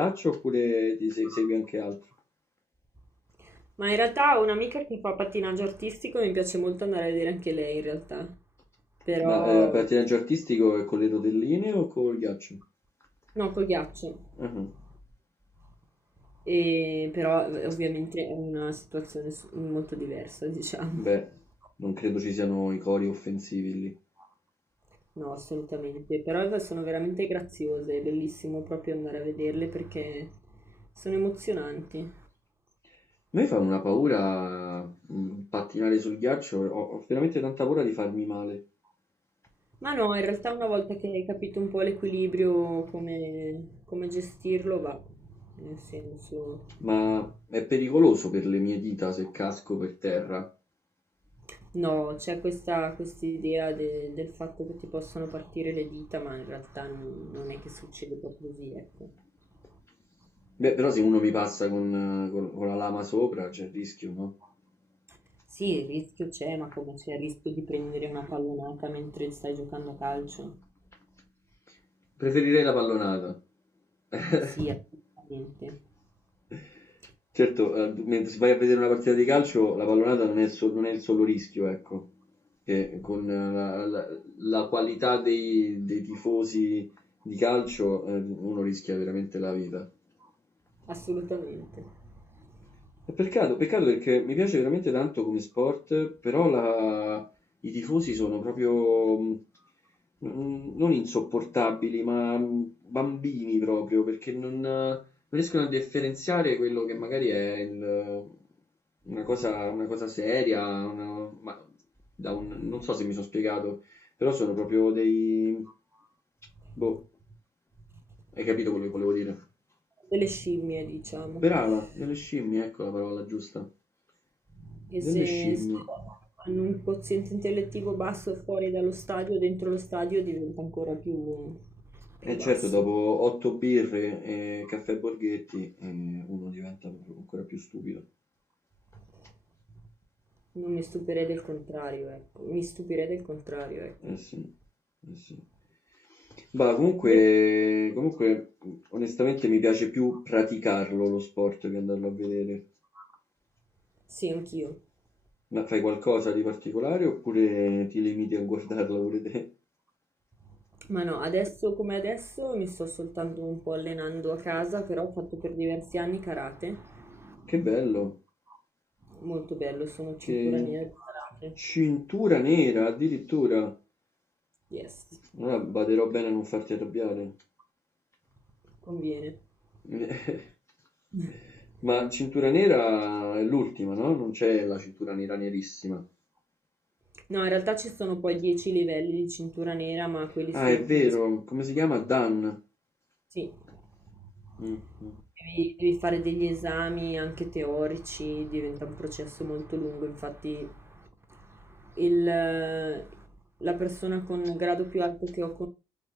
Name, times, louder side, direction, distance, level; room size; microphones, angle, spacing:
voice 1, 0.0-2.0 9.2-12.6 14.4-14.7 20.9-21.3 21.8-23.9 33.3-38.6 46.8-50.5 60.6-64.3 71.7-71.8 72.2-73.4 74.1-74.6 76.5-76.9 77.3-82.0 82.7-86.9 87.3-89.9 93.1-97.3 97.6-99.4 100.2-105.0 105.3-108.3 109.1-111.6 112.2-115.7 116.8-117.0 118.4-119.4 121.4-123.7 125.0-125.8 132.2-138.0 144.0-144.5 145.0-145.4 146.1-152.6 155.5-159.5 167.5-168.2 170.3-170.8 171.6-173.7 175.3-177.3 179.8-180.5 181.8-186.0 190.5-192.6 194.6-195.2, left 3 dB, 15° left, 0.4 m, -27 dB
voice 2, 3.4-8.3 9.1-9.9 13.3-14.2 16.5-21.1 25.2-30.3 31.0-32.1 39.8-46.8 51.5-59.1 65.5-70.6 74.6-74.8 75.3-75.7 90.8-92.1 92.6-92.7 109.1-109.3 120.1-121.4 124.5-131.6 132.2-132.5 134.6-134.7 140.5-144.1 147.0-147.2 153.0-153.1 154.1-154.7 160.9-167.5 169.1-171.5 174.7-174.9 178.9-179.3 181.1-181.4 187.3-191.0 193.3-193.8 194.6-194.9 195.4-203.3 203.6-205.7, right 2 dB, 15° right, 0.7 m, -31 dB
3.2 x 2.1 x 3.1 m
cardioid pair, 80°, 18 cm